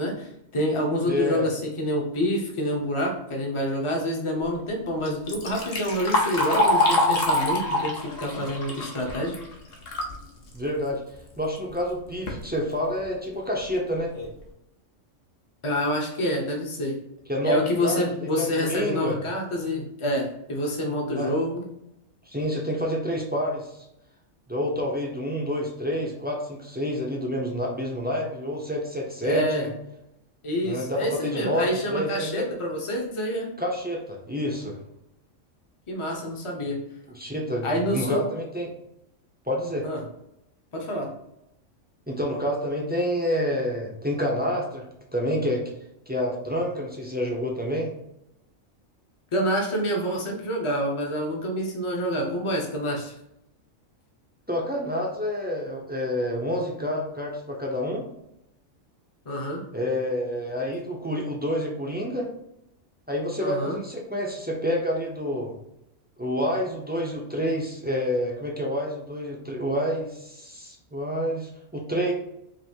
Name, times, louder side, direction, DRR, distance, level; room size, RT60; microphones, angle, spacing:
voice 1, 0.0-9.3 15.6-17.0 17.4-21.6 29.2-29.7 30.4-33.5 35.9-36.8 37.6-38.2 39.8-40.0 40.7-41.1 49.3-53.1 59.3-59.6 63.4-63.8, equal, 25° left, 0 dB, 0.8 m, -27 dB
voice 2, 1.1-1.5 10.5-11.0 11.4-14.1 17.3-19.2 21.1-21.3 22.3-23.9 24.5-29.7 30.6-32.3 33.6-34.8 37.1-38.7 39.5-39.9 42.1-44.8 45.1-45.6 46.1-47.9 54.5-58.1 59.7-62.3 63.1-65.5 66.2-72.1, equal, 10° right, -2 dB, 0.6 m, -28 dB
Liquid, 5.1-10.2 10.6-10.7 11.6-11.7 12.1-12.4 13.0-13.1 13.6-13.7 14.1-14.4, left 1 dB, 50° left, 1.0 m, -25 dB
5.0 x 2.7 x 2.8 m, 0.81 s
omnidirectional pair, 1.4 m